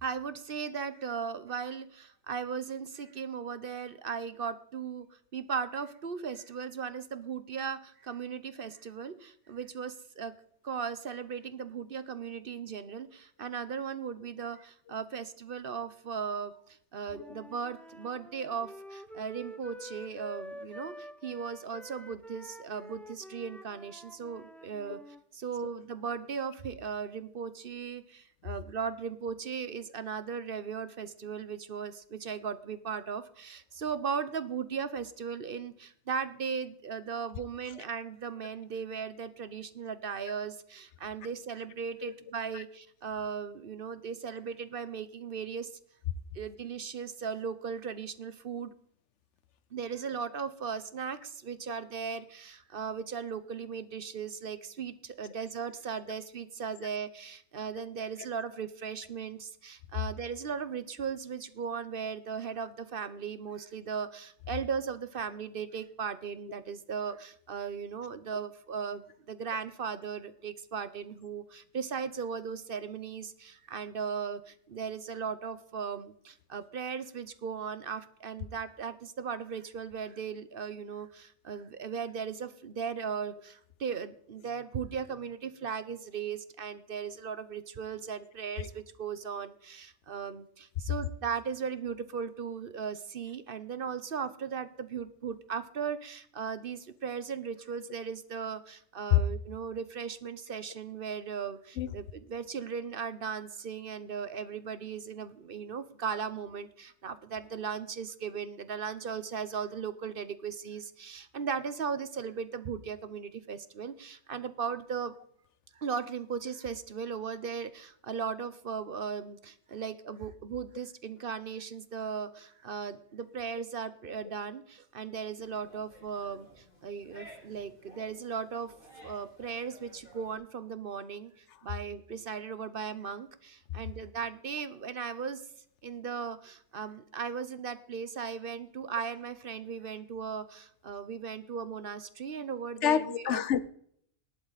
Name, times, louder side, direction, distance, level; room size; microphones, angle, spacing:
voice 1, 0.0-5.1 5.3-10.3 10.6-25.0 25.3-45.7 46.3-48.7 49.7-115.1 115.7-128.7 129.0-135.4 135.8-143.4, right 6 dB, 55° right, 1.0 m, -37 dB
Wind instrument woodwind instrument, 17.1-25.2, equal, ahead, 0.5 m, -48 dB
sound 1, 125.4-130.4, equal, 45° left, 5.0 m, -55 dB
voice 2, 142.8-143.6, left 10 dB, 80° left, 1.0 m, -27 dB
19.0 x 8.1 x 4.1 m
omnidirectional pair, 1.2 m